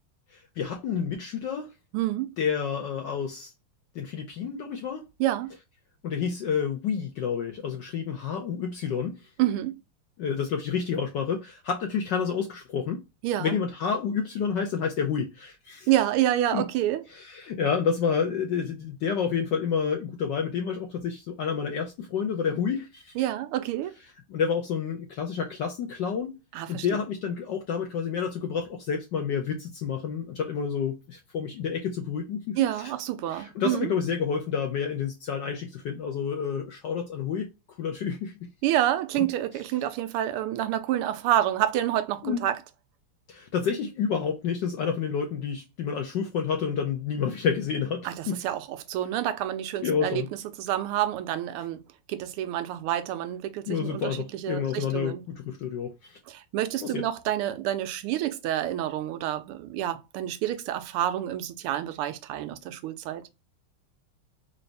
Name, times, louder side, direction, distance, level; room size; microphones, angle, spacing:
voice 1, 0.3-1.7 2.4-3.5 3.9-5.0 6.0-9.2 10.2-13.0 13.4-15.9 16.5-16.7 17.1-23.1 24.3-26.4 26.7-32.9 33.3-37.5 37.8-38.5 42.2-42.4 43.3-48.4 49.8-50.3 53.7-56.2 56.8-57.0, left 6 dB, 70° left, 1.2 m, -29 dB
voice 2, 1.9-2.3 5.2-5.5 9.4-9.8 13.2-13.6 15.9-17.0 23.1-23.9 26.5-27.0 32.6-33.9 38.6-42.6 48.0-50.2 50.6-51.8 52.1-55.2 56.3-63.3, right 12 dB, 90° right, 1.5 m, -28 dB
4.1 x 2.5 x 3.2 m
omnidirectional pair, 2.4 m